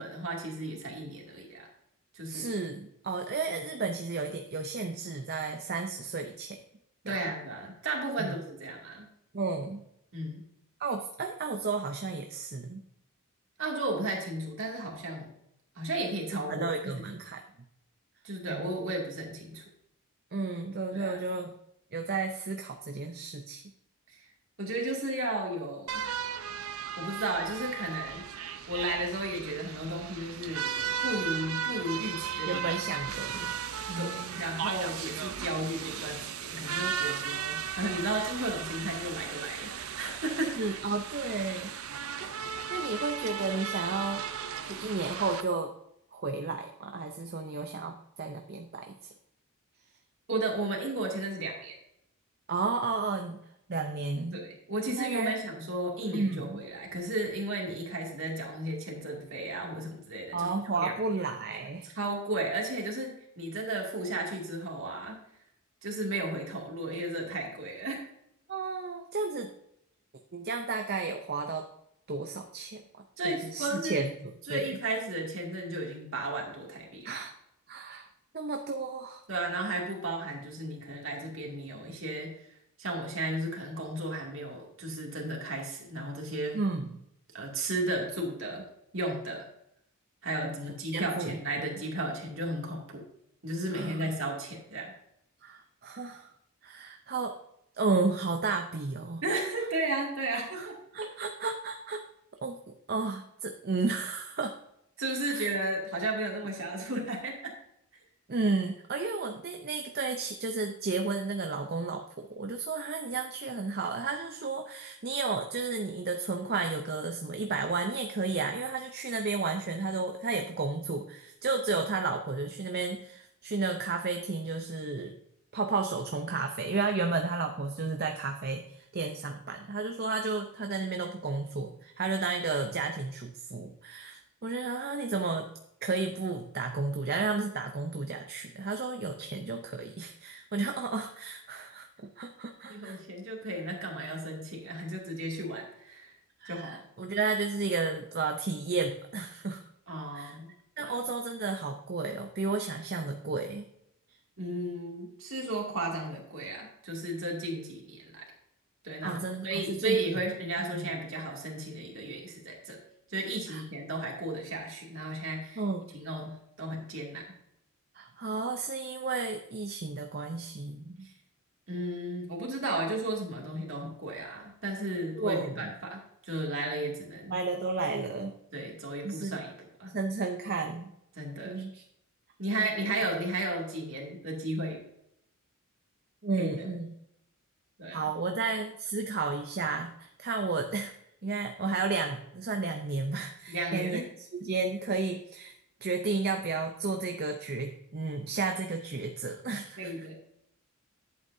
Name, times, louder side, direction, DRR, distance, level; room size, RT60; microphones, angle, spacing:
voice 1, 0.0-1.7 2.1-2.5 7.1-9.1 10.1-10.4 13.6-15.3 15.8-16.7 17.0-17.1 18.2-19.6 20.9-21.2 24.1-24.2 24.6-26.2 26.7-28.2 28.7-32.6 34.0-40.5 50.3-51.7 54.3-60.9 61.8-65.2 65.8-68.0 73.2-74.0 74.5-77.2 79.3-82.3 82.8-86.6 87.3-88.6 88.9-89.4 90.2-93.0 93.4-94.9 99.2-100.7 105.0-107.5 142.7-146.1 146.4-146.8 149.9-150.5 150.8-150.9 154.4-158.2 158.8-162.8 163.1-165.6 165.9-167.2 171.0-171.1 171.7-177.4 178.5-179.9 181.2-181.7 182.4-184.8 186.4-186.7 187.8-188.0 193.5-194.1 199.8-200.1, right 2 dB, 65° right, -1 dB, 2.5 m, -34 dB
voice 2, 2.3-6.6 7.0-7.2 8.2-8.3 9.3-9.8 10.8-12.8 16.5-17.4 18.5-18.8 20.3-21.5 21.9-23.6 32.5-33.6 33.9-34.4 40.6-42.3 42.7-44.2 44.6-45.7 46.1-49.1 52.5-53.4 53.7-54.4 54.9-55.3 56.1-56.6 60.3-61.9 68.5-69.5 70.3-71.7 72.1-72.8 73.2-74.6 77.0-77.3 77.7-78.1 78.3-79.2 86.5-87.0 90.9-91.6 93.7-94.1 95.4-96.3 96.6-97.4 97.7-99.2 100.5-100.7 100.9-102.0 102.4-102.6 102.9-104.5 105.3-105.5 108.3-125.2 125.5-135.5 135.8-141.9 142.2-143.0 146.4-149.6 150.1-150.4 150.8-153.6 159.0-160.0 160.7-160.9 163.5-163.6 165.6-165.9 167.9-171.1 175.2-175.7 177.3-178.3 179.0-179.4 179.9-180.9 181.4-181.8 182.5-182.6 186.2-186.9 187.9-190.9 191.2-194.0 194.4-195.5 195.8-199.9, right 4 dB, 45° right, 4 dB, 0.6 m, -32 dB
sound 1, 25.9-45.4, right 8 dB, 85° right, 0.6 m, -36 dB
11.0 x 8.2 x 2.7 m, 0.77 s
head